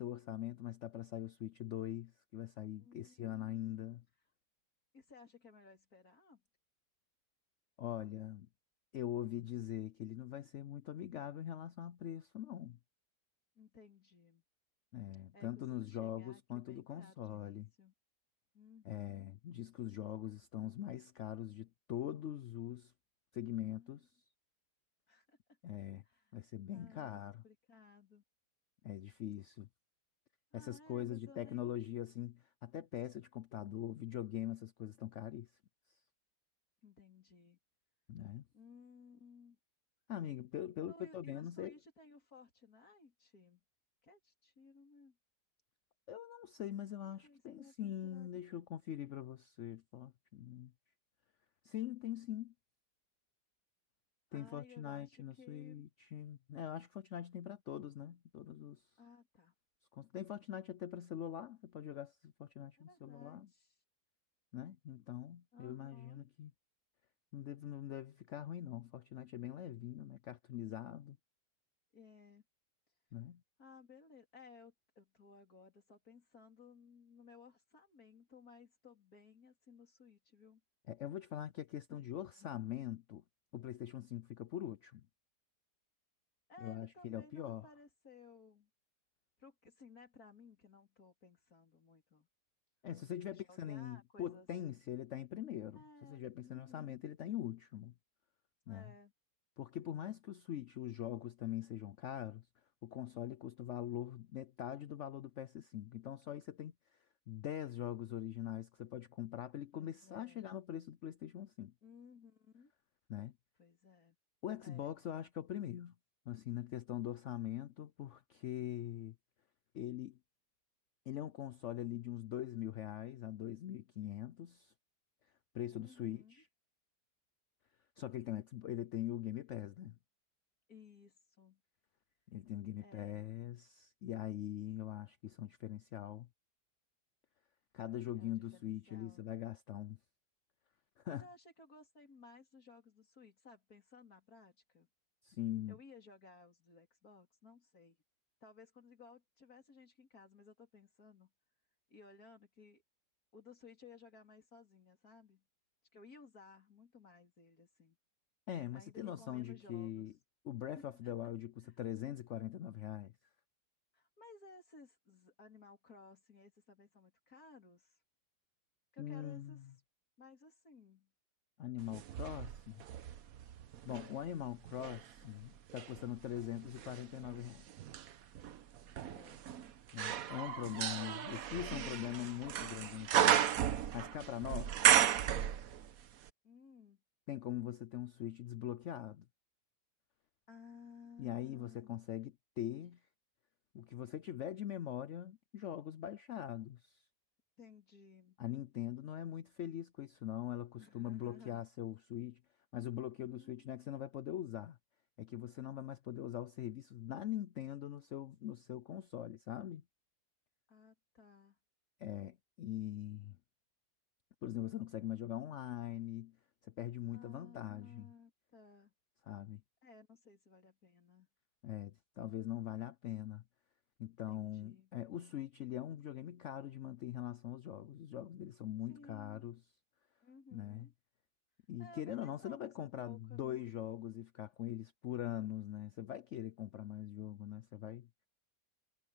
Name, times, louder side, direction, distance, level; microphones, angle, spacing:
voice 1, 0.0-4.0 7.8-8.5 8.9-12.8 14.9-17.7 18.8-22.9 23.3-24.1 25.6-26.0 26.3-27.4 28.8-29.7 30.5-35.5 35.9-36.0 38.1-38.4 40.1-41.7 46.1-50.7 51.6-52.5 54.3-58.8 59.9-63.5 64.5-66.5 67.3-71.2 73.1-73.4 80.9-83.2 83.5-85.0 86.6-87.7 92.8-97.9 98.7-98.9 99.6-102.5 102.8-106.7 107.3-111.7 113.1-113.3 114.4-115.9 116.3-119.2 119.7-120.2 121.1-124.7 125.5-126.4 128.0-130.0 132.3-136.3 137.7-140.0 141.0-141.2 145.2-145.8 158.5-160.1 160.4-163.1 169.0-169.7 171.6-172.8 173.8-177.6 179.9-184.7 187.3-189.3 191.2-193.0 193.7-197.0 198.4-202.4 202.7-204.8 205.2-209.8 212.0-213.3 214.4-216.4 216.6-218.1 219.3-219.6 221.6-223.4 224.0-229.6 230.5-230.9 231.7-238.1, left 12 dB, 80° left, 0.6 m, -43 dB
voice 2, 2.8-3.9 4.9-6.4 13.6-14.4 15.3-17.9 18.5-19.3 23.7-24.0 25.1-25.4 26.1-26.3 26.7-28.2 30.5-31.8 36.8-37.6 38.5-39.6 40.7-43.6 44.0-45.2 47.2-48.6 54.3-55.9 59.0-59.5 62.8-63.8 65.5-66.2 71.9-72.4 73.6-80.6 81.9-82.0 82.4-82.6 86.5-88.7 89.4-92.3 93.2-94.5 95.7-97.0 98.7-99.1 109.7-110.5 111.8-112.7 113.6-114.2 114.6-114.9 125.7-126.4 130.7-131.6 132.8-133.3 138.2-139.3 141.1-144.9 145.7-148.0 148.4-151.3 151.9-152.8 153.3-155.4 155.9-158.0 158.7-160.1 160.8-161.1 161.6-161.8 163.9-168.0 168.9-169.7 170.2-171.1 179.0-179.4 180.4-181.3 184.3-185.1 186.4-187.0 190.5-191.9 197.6-198.4 200.8-201.6 203.2-203.7 210.7-211.6 215.5-215.7 217.1-218.9 219.8-221.3 224.3-224.9 228.9-229.5 230.2-230.9 231.8-233.8, left 4 dB, 55° left, 4.2 m, -59 dB
sound 1, 171.9-174.1 174.6-186.0 186.3-186.4, right 10 dB, 60° right, 1.2 m, -34 dB
omnidirectional pair, 1.9 m